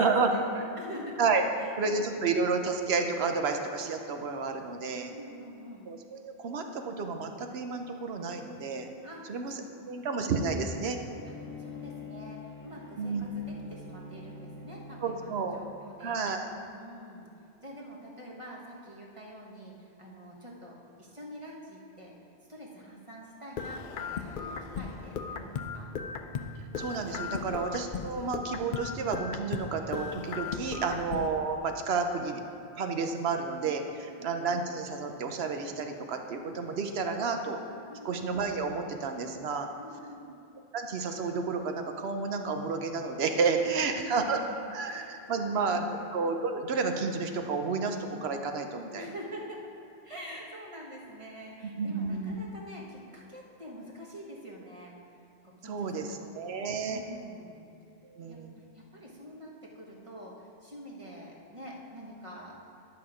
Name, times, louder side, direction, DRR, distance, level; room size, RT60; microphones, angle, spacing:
voice 1, 0.0-1.2 1.6-2.0 5.1-5.9 9.0-9.9 11.2-16.2 16.7-17.3 17.6-22.1 22.5-25.9 27.4-27.6 30.9-31.1 34.1-34.3 37.9-38.1 39.8-40.3 43.5-46.0 48.9-49.6 50.0-54.9 55.4-56.3 56.8-57.6 58.3-62.6, equal, 30° right, -4 dB, 1.3 m, -46 dB
voice 2, 1.8-5.1 5.9-8.9 9.3-9.5 9.9-11.0 13.0-13.2 15.0-15.6 16.0-16.5 26.8-32.4 32.8-37.6 38.0-39.7 40.7-45.9 46.1-49.0 51.8-52.3 55.6-57.0 58.0-58.5, right 4 dB, 75° right, 5 dB, 1.0 m, -31 dB
Bowed string instrument, 10.9-15.6, left 3 dB, 15° left, 0.7 m, -45 dB
sound 1, 23.6-26.5 26.7-29.7 29.9-31.3, left 6 dB, 60° left, 0.6 m, -37 dB
11.0 x 5.9 x 4.9 m, 2.6 s
omnidirectional pair, 1.1 m